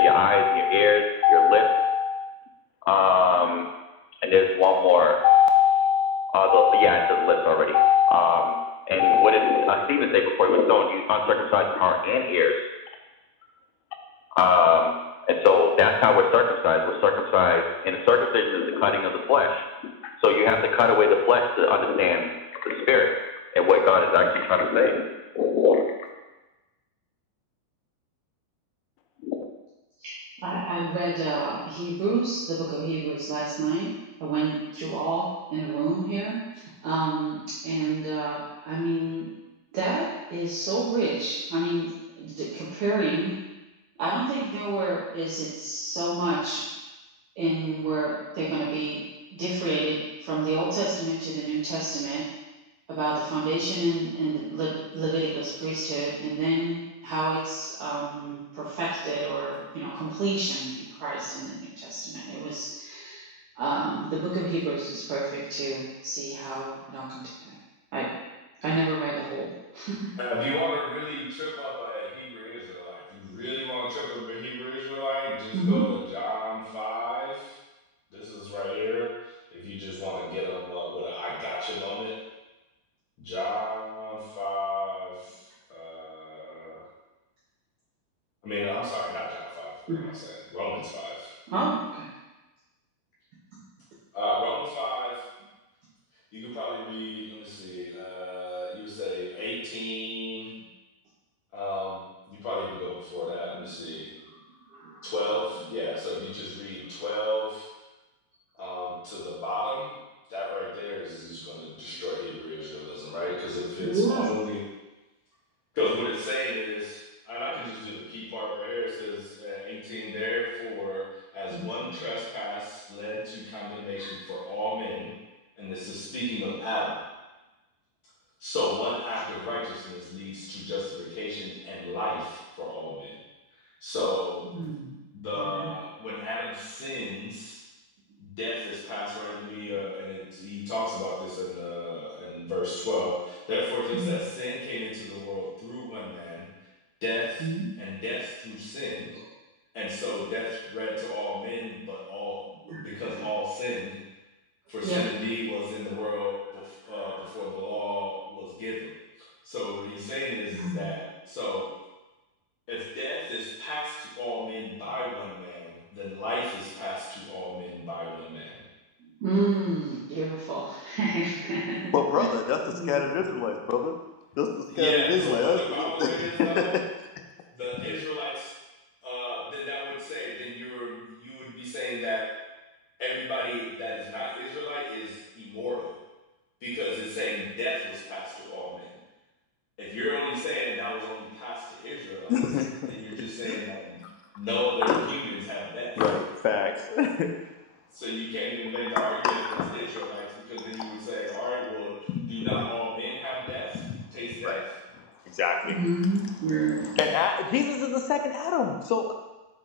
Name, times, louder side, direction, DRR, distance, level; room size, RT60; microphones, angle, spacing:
voice 1, 0.0-2.3 2.8-3.7 4.2-12.7 14.3-14.9 15.2-22.3 22.6-23.2 23.5-25.9 29.2-29.4 171.9-172.6 172.9-173.9 174.4-176.3 176.7-176.8 177.8-177.9 192.3-193.0 193.4-193.6 194.0-194.1 194.8-195.0 196.0-197.3 199.2-199.7 200.0-200.1 202.5-202.6 203.9-204.0 204.4-204.6 205.3-205.8 207.0-209.1, left 7 dB, 85° left, 5 dB, 3.2 m, -21 dB
voice 2, 30.0-33.9 34.2-39.3 39.7-41.9 42.2-43.4 44.0-46.6 47.4-49.0 49.3-52.3 52.9-67.6 67.9-68.1 68.6-70.1 75.5-75.8 89.9-90.1 91.5-92.1 103.5-103.6 104.7-105.0 111.2-111.3 113.8-114.3 121.5-121.6 123.9-124.1 134.5-135.0 135.4-135.7 143.9-144.1 147.4-147.7 152.7-153.3 154.8-155.0 156.9-157.3 160.5-160.9 169.0-172.3 172.7-173.0 205.6-206.8, right 2 dB, 75° right, -8 dB, 2.3 m, -29 dB
voice 3, 70.1-77.6 78.1-82.1 83.2-86.8 88.4-91.3 94.1-95.2 96.3-100.5 101.5-102.0 102.3-104.1 105.0-107.7 108.6-109.9 110.3-114.6 115.7-117.0 117.3-125.1 125.6-127.0 128.4-133.2 133.8-134.4 135.1-137.6 138.2-146.4 147.0-147.5 147.8-149.1 149.7-152.4 152.7-154.0 154.7-158.9 159.4-161.6 162.7-168.6 174.7-176.8 177.5-178.5 179.0-182.2 183.0-185.9 186.6-189.0 189.8-192.4 192.9-194.0 194.4-195.9 197.9-199.4 199.7-203.8 204.1-204.6, left 1 dB, 60° left, -10 dB, 2.2 m, -33 dB
7.6 x 4.2 x 3.8 m, 1.1 s
omnidirectional pair, 5.9 m